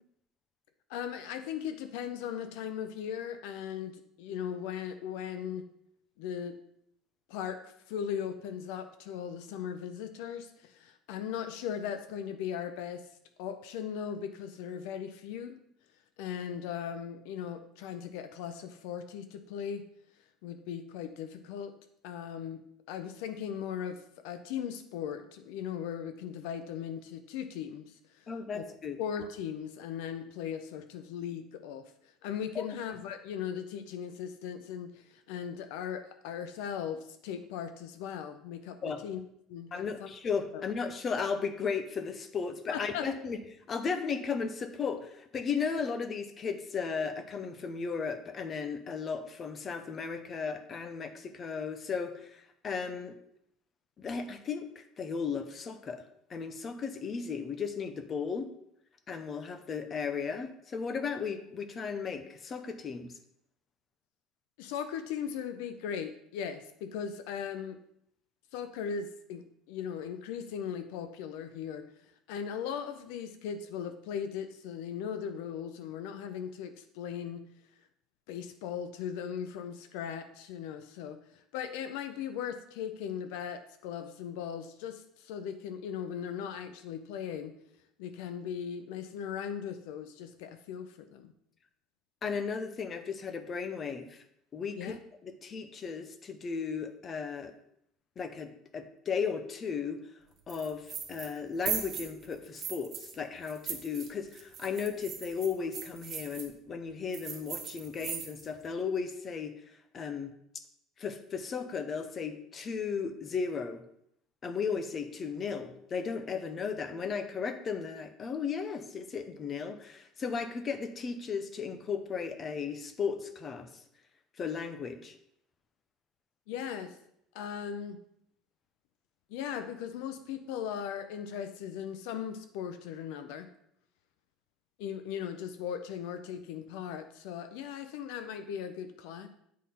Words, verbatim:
Um, I think it depends on the time of year and, you know, when when the park fully opens up to all the summer visitors. I'm not sure that's going to be our best option though, because there are very few, and um, you know, trying to get a class of forty to play would be quite difficult. Um, I was thinking more of a team sport, you know, where we can divide them into two teams. Oh, that's good. Four teams, and then play a sort of league of, and we can have, you know, the teaching assistants and and our ourselves take part as well, make up well, the team. I'm not sure. I'm not sure I'll be great for the sports, but I definitely, I'll definitely come and support. But you know, a lot of these kids uh, are coming from Europe, and then a lot from South America and Mexico. So um, they, I think they all love soccer. I mean, soccer's easy. We just need the ball and we'll have the area. So what about we, we try and make soccer teams? Soccer teams would be great, yes, because um, soccer is, you know, increasingly popular here. And a lot of these kids will have played it, so they know the rules, and we're not having to explain baseball to them from scratch, you know, so... But it might be worth taking the bats, gloves and balls just so they can, you know, when they're not actually playing, they can be messing around with those, just get a feel for them. And another thing, I've just had a brainwave. We yeah. could get the teachers to do uh, like a, a day or two of uh, language input for sports, like how to do, because I notice they always come here, and when you hear them watching games and stuff, they'll always say, um, For, for soccer, they'll say two zero, and we always say two nil. They don't ever know that. And when I correct them, they're like, oh, yes, it's it nil. So I could get the teachers to incorporate a sports class for language. Yes. Um, yeah, because most people are interested in some sport or another, you, you know, just watching or taking part. So, yeah, I think that might be a good class.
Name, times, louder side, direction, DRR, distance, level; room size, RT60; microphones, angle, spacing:
voice 1, 0.9-5.6 6.2-6.6 7.3-13.1 13.4-15.6 16.2-19.8 20.4-21.7 22.0-22.6 22.9-28.6 29.0-31.9 32.2-39.2 39.5-40.1 40.5-40.6 42.7-43.1 64.6-67.8 68.5-77.4 78.3-87.5 88.0-91.3 94.8-95.0 126.5-127.0 127.3-128.0 129.3-133.5 134.8-139.3, left 8 dB, 85° left, 9 dB, 0.5 m, -38 dB
voice 2, 28.3-29.0 32.5-32.6 38.8-39.0 39.7-43.4 43.7-53.2 54.0-56.0 56.3-58.5 59.1-63.1 92.2-94.2 94.5-97.5 98.2-100.0 100.5-109.6 109.9-110.3 111.0-113.8 114.4-123.8 124.4-125.2, left 5 dB, 25° left, 9 dB, 0.6 m, -35 dB
sound 1, 100.5-101.4 101.6-103.1 103.4-106.4 107.1-108.6, right 7 dB, 35° right, 0.9 m, -38 dB
8.4 x 3.7 x 4.2 m, 0.72 s
cardioid pair, 165°, 0 cm